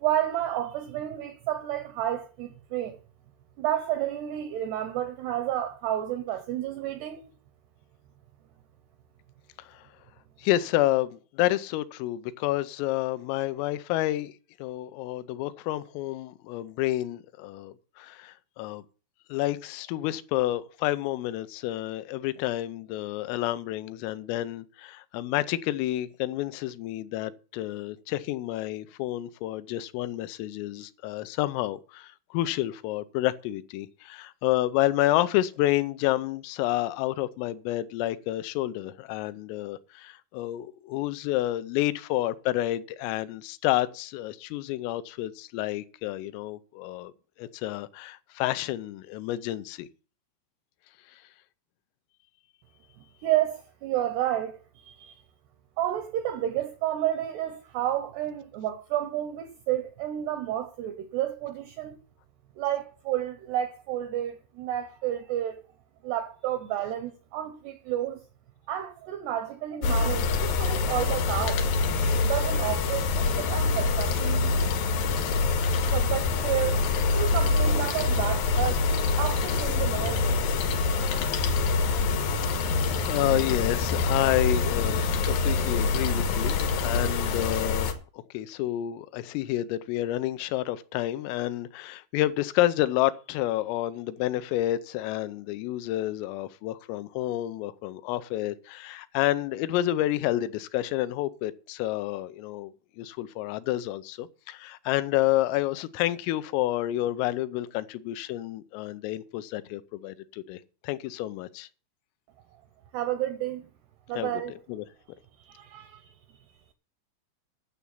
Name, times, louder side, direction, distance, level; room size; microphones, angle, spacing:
voice 1, 0.0-3.0 3.6-7.2 53.2-55.2 55.8-62.0 62.6-65.6 66.0-68.2 68.7-71.6 72.2-74.5 75.9-78.8 79.2-80.4 112.9-113.6 114.1-114.5 115.5-116.1, right 12 dB, 85° right, 2.4 m, -31 dB
voice 2, 10.4-14.3 14.6-18.8 19.3-47.1 47.4-49.9 82.5-82.8 83.1-111.7 114.2-114.8, left 15 dB, 85° left, 3.3 m, -29 dB
sound 1, 69.8-87.9, left 4 dB, 70° left, 2.2 m, -25 dB
11.5 x 7.1 x 6.9 m
omnidirectional pair, 5.8 m